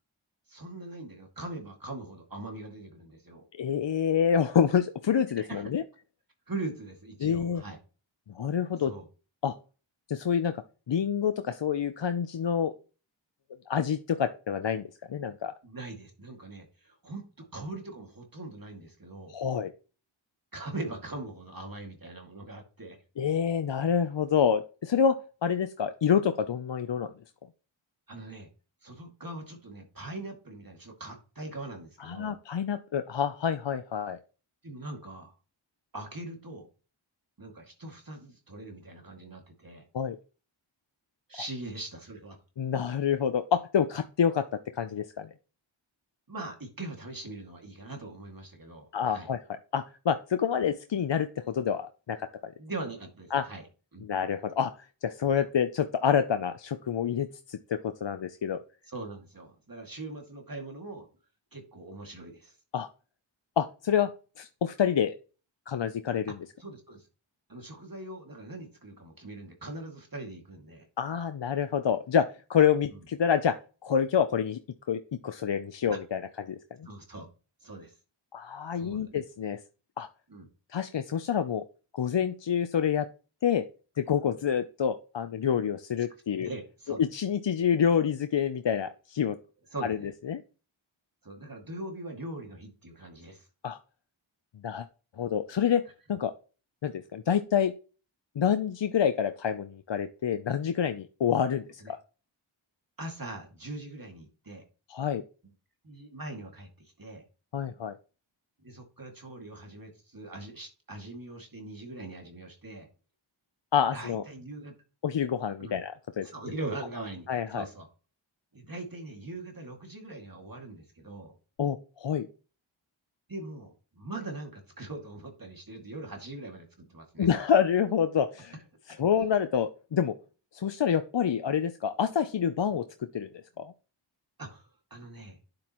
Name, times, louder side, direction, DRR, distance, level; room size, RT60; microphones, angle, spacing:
voice 1, 0.5-3.5 5.4-5.6 6.5-7.8 8.8-9.1 15.6-19.3 20.5-23.0 28.1-28.5 28.8-32.4 34.6-35.3 35.9-36.7 37.4-39.9 41.3-42.4 46.3-49.3 52.6-53.6 53.9-54.0 58.9-61.1 61.5-62.6 66.6-67.1 67.5-70.9 75.9-76.0 76.8-77.3 77.6-77.9 78.7-79.2 80.3-80.5 86.4-87.0 89.7-90.1 91.2-93.5 101.8-101.9 103.0-104.6 105.8-107.2 108.6-112.9 113.9-114.7 115.6-115.7 116.2-117.9 118.5-121.4 123.3-127.3 128.9-129.0 134.4-135.4, right 2 dB, 45° right, 2 dB, 2.3 m, -41 dB
voice 2, 3.6-5.8 7.2-7.6 8.3-8.9 9.4-9.6 10.1-12.7 13.7-15.5 19.3-19.7 23.2-27.1 32.0-34.2 39.9-40.2 42.6-45.3 48.9-49.4 49.7-52.5 53.3-53.5 54.0-58.6 62.7-62.9 63.6-65.1 65.7-66.3 71.0-74.6 74.9-76.9 78.3-79.6 80.0-80.1 80.7-81.6 81.9-83.1 83.4-83.7 84.0-86.5 87.0-89.4 89.8-90.0 90.3-90.4 93.6-93.8 94.6-94.9 95.2-95.8 96.1-96.3 96.8-97.7 98.4-102.0 104.9-105.2 107.5-108.0 113.7-114.2 115.0-116.3 117.3-117.6 121.6-122.3 127.2-128.5 129.0-130.1 130.5-132.8 133.1-133.3 133.6-133.7, left 8 dB, 60° left, 9 dB, 0.6 m, -27 dB
9.6 x 7.7 x 3.0 m, 0.36 s
wide cardioid pair, 45°, 49 cm